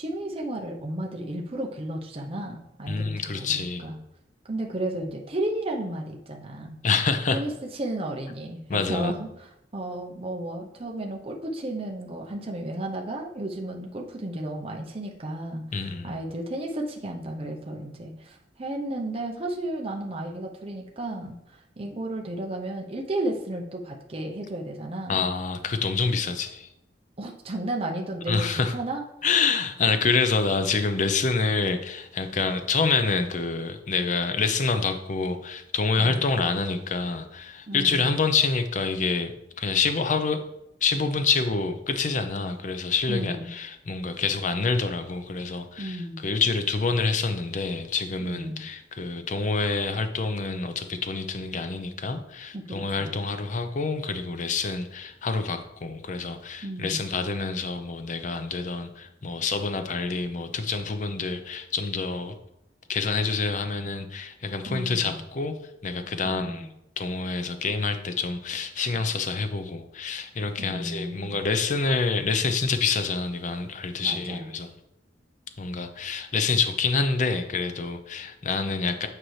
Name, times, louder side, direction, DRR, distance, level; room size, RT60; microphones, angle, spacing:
voice 1, 0.0-4.0 4.5-6.8 7.3-25.2 27.2-29.3 36.0-36.3 37.7-38.1 43.1-43.5 45.8-46.2 48.2-48.6 52.5-52.6 53.0-53.2 56.6-57.1 64.7-65.2 66.2-66.7 70.6-71.4 74.0-74.5, right 1 dB, 30° right, 0 dB, 0.7 m, -33 dB
voice 2, 2.9-3.9 6.8-7.4 8.7-9.1 15.7-16.1 25.1-26.7 28.3-28.7 29.2-39.3 39.6-40.4 40.8-62.3 62.9-65.6 65.8-66.7 67.0-74.7 75.6-79.1, left 4 dB, 40° left, 9 dB, 0.5 m, -27 dB
8.7 x 4.5 x 3.2 m, 0.83 s
head